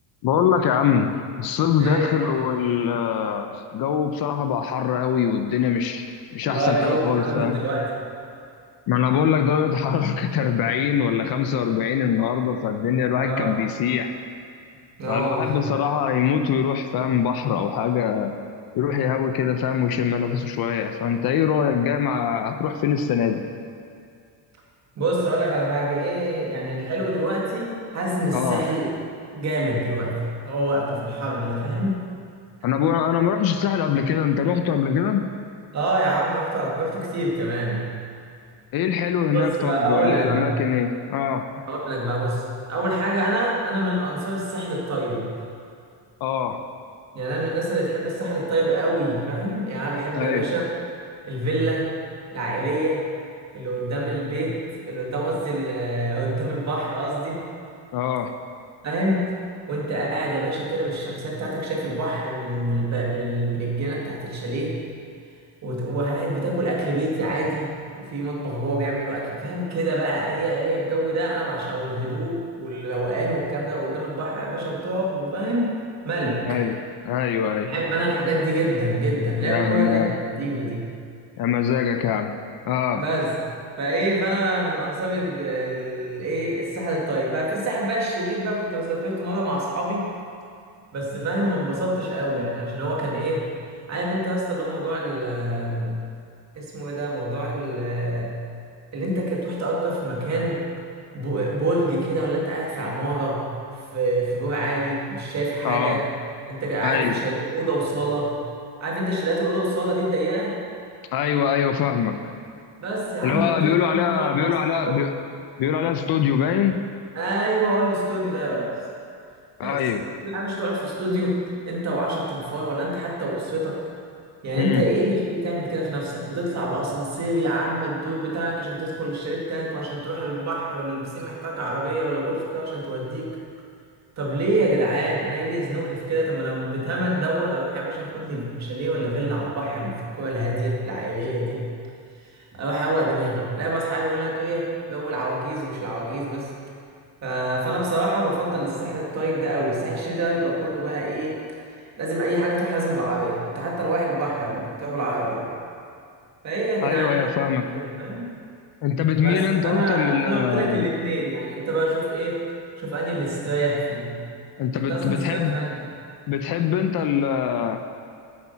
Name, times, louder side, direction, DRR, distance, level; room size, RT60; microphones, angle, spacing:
voice 1, 0.2-7.6 8.9-14.1 15.1-18.3 18.7-23.4 28.3-28.6 32.6-35.3 38.7-41.4 46.2-46.6 50.2-50.4 57.9-58.3 76.4-76.8 77.0-77.7 79.4-80.2 81.4-82.3 82.7-83.0 105.6-106.0 106.8-107.2 111.1-112.2 113.2-115.1 115.6-116.8 119.6-120.0 124.5-124.9 156.8-157.7 158.8-160.9 164.6-165.6 166.3-167.8, left 8 dB, 55° left, 6 dB, 0.7 m, -23 dB
voice 2, 1.8-2.5 6.4-7.9 13.2-13.5 15.0-15.8 25.0-28.9 29.3-30.2 30.4-32.0 35.7-37.9 39.3-40.5 41.7-42.4 42.7-45.3 47.1-50.7 51.3-51.9 52.3-53.1 53.5-54.6 54.9-57.5 58.8-59.3 59.7-64.8 65.6-75.8 76.0-76.6 77.7-80.9 83.0-83.3 83.8-90.1 90.9-93.5 93.9-95.9 96.6-98.3 98.9-100.6 101.1-103.4 103.9-106.1 106.5-108.4 108.8-110.6 112.8-115.0 117.1-118.7 119.6-123.8 124.4-133.3 134.2-141.6 142.4-146.5 147.2-151.4 152.0-155.5 156.4-157.3 157.7-158.3 159.2-162.4 162.8-164.2 164.7-165.8, right 1 dB, 40° right, -3 dB, 2.2 m, -26 dB
8.7 x 8.5 x 5.7 m, 2.3 s
cardioid pair, 145°, 43 cm